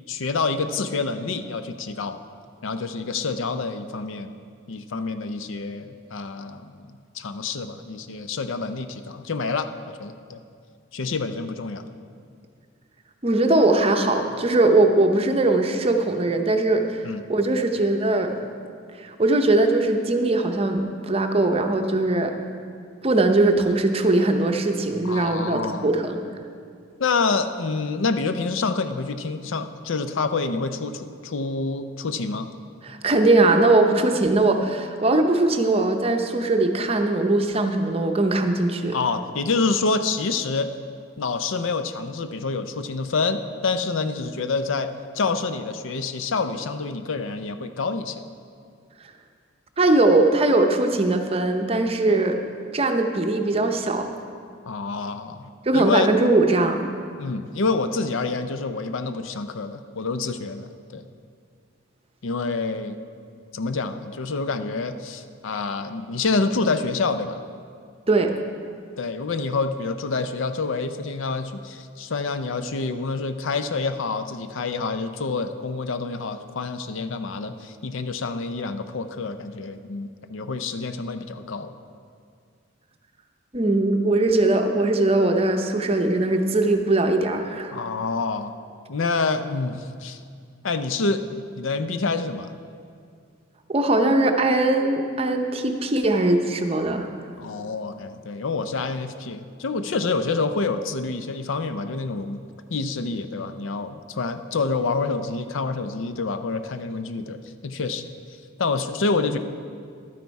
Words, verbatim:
学到一个自学能力要去提高，然后就是一个社交的一方面一方面的一些啊、呃、尝试吧，一些社交能力提高就没了。我觉得对，学习本身不重要。我觉得我还好，就是我我不是那种社恐的人，但是我就是觉得，我就觉得就是精力好像不大够，然后就是不能就是同时处理很多事情，让我比较头疼。那嗯，那比如平时上课你会去听上，就是他会你会出出出出勤吗？肯定啊，那我不出勤，那我我要是不出勤，我要在宿舍里看那种录像什么的，我根本看不进去。啊，也就是说，其实老师没有强制，比如说有出勤的分，但是呢，你只是觉得在教室里的学习效率相对于你个人而言会高一些。他有他有出勤的分，但是占的比例比较小。啊，就可能百分之五这样。嗯，因为我自己而言，就是我一般都不去上课的，我都是自学的，对。因为怎么讲，就是我感觉啊、呃，你现在是住在学校对吧？对。对，如果你以后比如住在学校周围附近啊，虽然你要去，无论是开车也好，自己开也好，还是坐公共交通也好，花上时间干嘛的，一天就上那一两个破课，感觉嗯，感觉会时间成本比较高。嗯，我是觉得，我是觉得我在宿舍里真的是自律不了一点儿。哦，那嗯，哎，你是你的 M B T I 是什么？我好像是 I N I N T P 还是什么的。因为我是 I N F P， 就我确实有些时候会有自律一些一方面吧，就那种意志力，对吧？你要突然坐着玩会手机，看会手机，对吧？或者看个什么剧，对，那确实。但我所以我就觉得。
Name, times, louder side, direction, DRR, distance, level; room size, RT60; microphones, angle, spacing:
voice 1, 0.1-2.2 2.6-4.3 4.7-6.9 7.1-10.4 10.9-11.9 17.0-17.2 25.0-25.9 27.0-32.5 38.9-40.7 41.2-48.2 54.7-56.1 57.2-61.0 62.2-63.0 63.5-67.4 69.0-81.7 87.7-88.5 88.9-90.2 90.6-92.5 97.4-102.4 102.7-108.0 108.6-109.4, left 4 dB, 70° left, 9 dB, 0.5 m, -27 dB
voice 2, 13.2-18.4 19.0-22.3 23.0-26.2 32.8-39.0 49.8-52.4 52.7-54.1 55.7-56.8 68.1-68.3 83.5-87.8 93.7-97.1, right 2 dB, 30° right, 5 dB, 0.7 m, -20 dB
11.5 x 9.4 x 4.6 m, 2.2 s
head